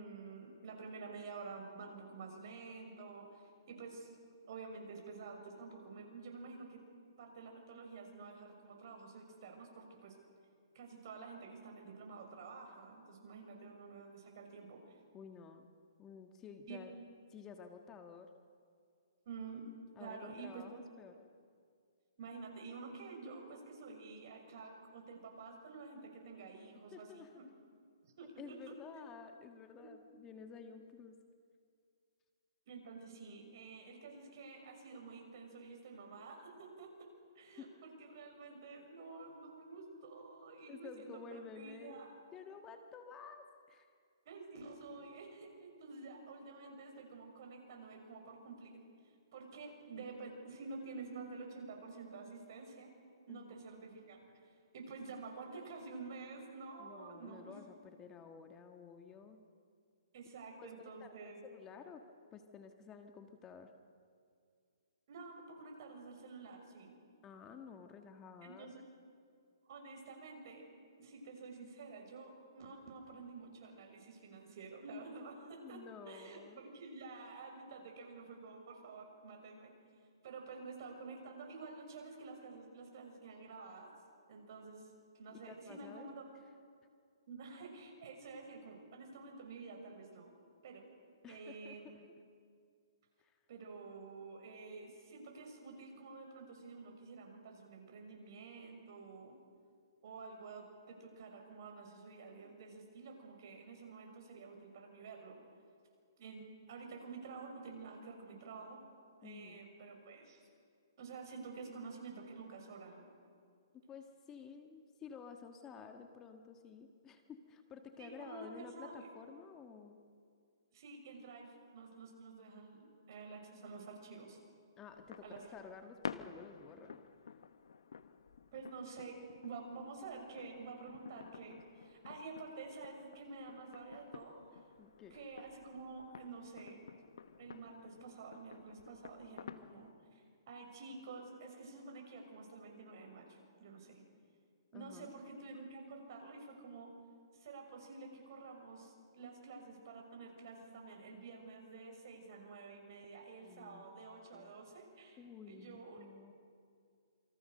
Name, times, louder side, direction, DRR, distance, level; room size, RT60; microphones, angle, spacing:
voice 1, 0.0-4.1 4.4-6.8 7.2-10.2 10.7-14.9 16.7-16.8 19.2-19.6 20.0-20.6 22.2-27.2 28.0-29.0 29.8-29.9 32.7-36.9 37.3-42.1 44.2-48.7 49.3-52.9 53.3-57.6 60.1-61.4 65.1-66.9 68.4-68.8 69.6-70.7 71.0-75.8 76.1-79.7 80.2-83.9 84.3-84.9 85.1-86.2 87.3-90.3 90.6-90.9 91.3-92.0 93.5-99.3 100.0-105.4 106.2-108.8 109.2-110.4 111.0-113.0 118.0-119.1 120.7-124.4 125.2-125.4 128.5-134.4 135.1-136.8 137.4-144.0 144.7-146.9 147.3-155.2 155.5-156.0, right 4 dB, 50° right, 2 dB, 6.5 m, -50 dB
voice 2, 15.1-15.7 16.0-16.9 17.3-18.3 20.0-21.2 26.9-27.5 28.4-31.2 37.6-37.7 40.7-42.0 42.3-43.9 53.3-53.6 56.8-59.5 60.6-63.7 67.2-68.7 75.6-76.6 85.3-86.1 91.2-92.2 93.2-93.4 109.2-109.6 113.9-120.0 124.8-127.4 134.8-135.2 144.7-145.1 153.4-153.9 154.2-154.5 155.2-156.3, left 6 dB, 20° left, 5 dB, 1.5 m, -53 dB
sound 1, 124.9-139.9, left 6 dB, 80° left, 1.3 m, -52 dB
27.5 x 24.5 x 6.6 m, 2.2 s
hypercardioid pair, 150°, 2 cm